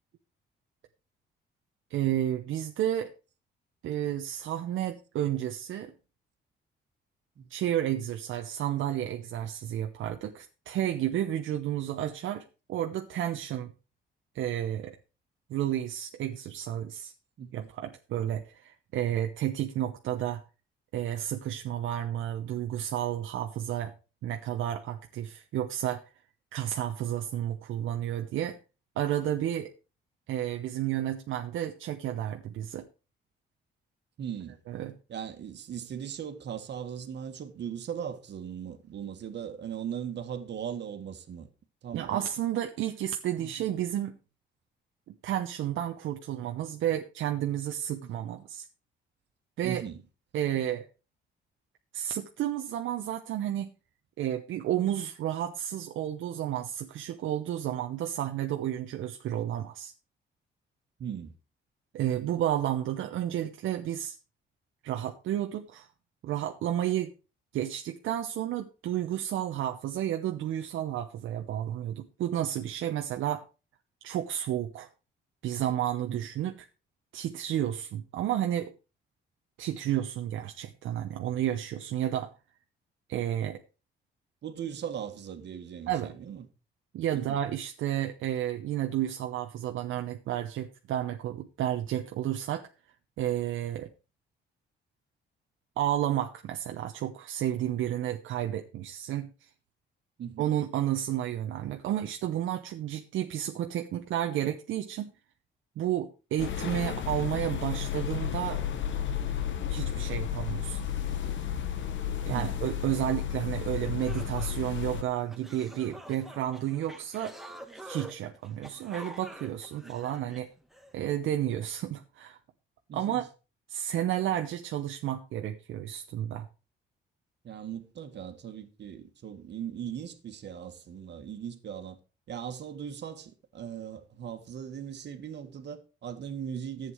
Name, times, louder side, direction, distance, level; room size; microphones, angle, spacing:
voice 1, 1.9-3.1 3.8-5.9 7.5-12.4 12.7-13.7 14.3-15.0 15.5-17.1 17.5-20.4 20.9-23.9 24.2-26.0 26.5-28.6 29.0-29.7 30.3-32.8 34.7-34.9 41.9-44.2 45.2-48.7 49.6-49.8 50.3-50.9 51.9-53.7 54.2-59.9 61.9-64.2 64.8-65.9 66.2-67.1 67.5-73.4 74.0-74.9 75.4-76.7 77.1-78.7 79.6-82.3 83.1-83.6 85.9-86.1 86.9-92.7 93.2-93.9 95.8-99.5 100.4-105.1 105.8-108.6 109.7-110.8 112.3-117.3 117.8-120.5 120.9-122.4 122.9-123.3 123.7-126.5, right 11 dB, 80° right, 1.0 m, -31 dB
voice 2, 17.4-17.7 34.2-34.6 35.1-41.5 41.8-42.3 43.4-43.5 48.0-48.1 49.6-50.0 61.0-61.4 76.1-76.2 84.4-86.5 87.1-87.4 100.2-100.5 112.3-112.6 119.8-120.0 122.9-123.2 127.4-132.0 132.3-136.9, right 8 dB, 60° right, 1.8 m, -39 dB
sound 1, 106.4-115.0, left 9 dB, 70° left, 1.4 m, -32 dB
sound 2, 113.8-120.9, right 1 dB, ahead, 1.9 m, -47 dB
11.0 x 8.4 x 4.9 m
cardioid pair, 90°, 20 cm